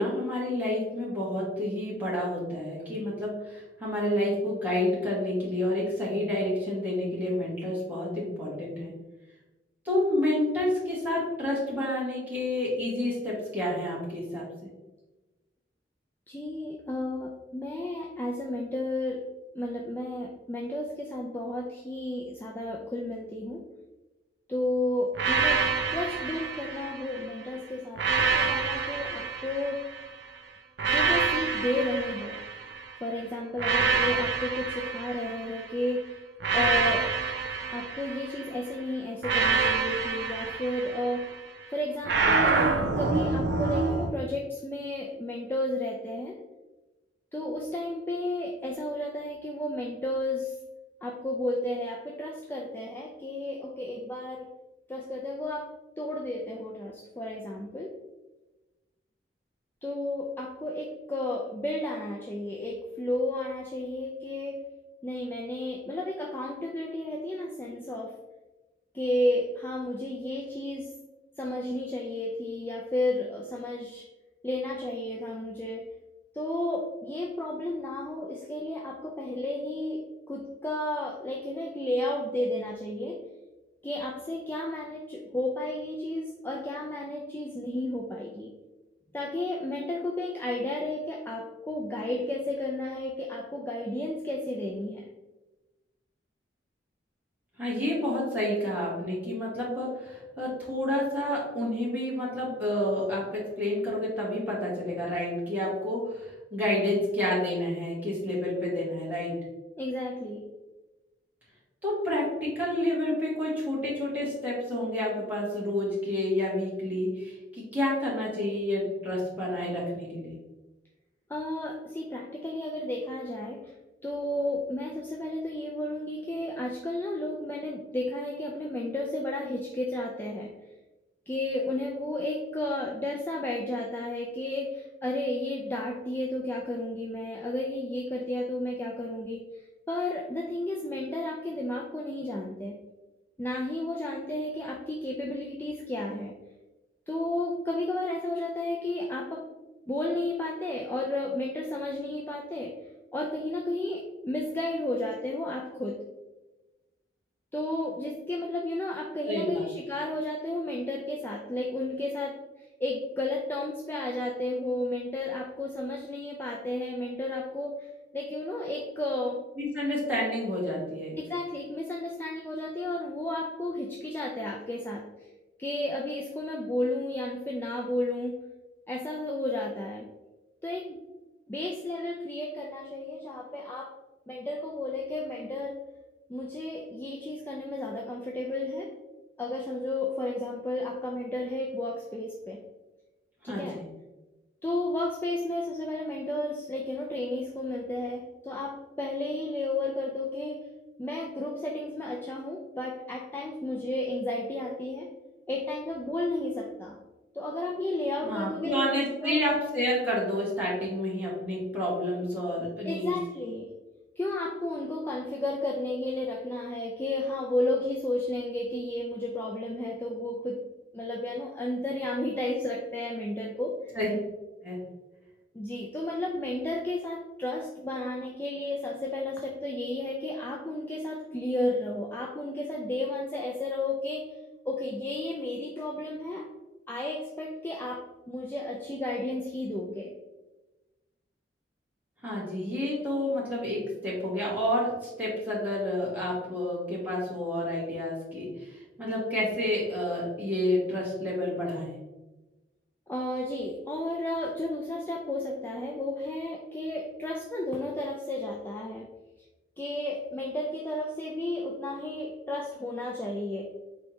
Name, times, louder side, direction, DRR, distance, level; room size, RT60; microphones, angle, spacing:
voice 1, 0.0-8.9 9.8-14.5 97.6-109.3 111.8-120.3 159.2-159.7 169.6-171.2 193.5-193.9 208.2-213.1 223.9-224.1 224.6-224.8 242.2-252.0, left 1 dB, 10° right, -6 dB, 1.5 m, -29 dB
voice 2, 16.3-19.2 19.5-23.6 24.5-29.8 30.8-32.4 33.0-36.2 36.5-37.1 37.7-41.3 41.7-46.4 47.3-50.6 51.0-54.5 54.9-55.7 56.0-57.9 59.8-64.6 65.0-68.1 68.9-70.9 71.4-74.1 74.4-75.9 76.3-80.0 80.3-83.2 83.8-88.5 89.1-95.1 109.8-110.5 121.3-123.7 124.0-130.5 131.3-139.4 139.9-142.8 143.4-146.4 147.1-149.5 149.9-152.7 153.1-156.0 157.5-162.3 162.8-169.4 171.2-175.0 175.6-178.4 178.9-180.1 180.6-181.0 181.5-184.0 184.3-185.8 186.3-188.9 189.4-192.6 193.4-193.8 194.6-200.6 201.0-205.1 205.5-207.0 207.3-209.4 212.8-213.7 214.2-220.6 220.9-223.9 225.5-234.3 234.7-236.5 236.9-240.1 253.1-259.1 259.8-263.6, left 1 dB, 10° left, -2 dB, 0.3 m, -32 dB
sound 1, 25.2-27.3 28.0-30.1 30.8-33.0 33.6-35.7 36.4-38.6 39.2-41.4 42.1-44.1, right 4 dB, 75° right, 0.5 m, -27 dB
4.5 x 3.2 x 3.0 m, 1.1 s
head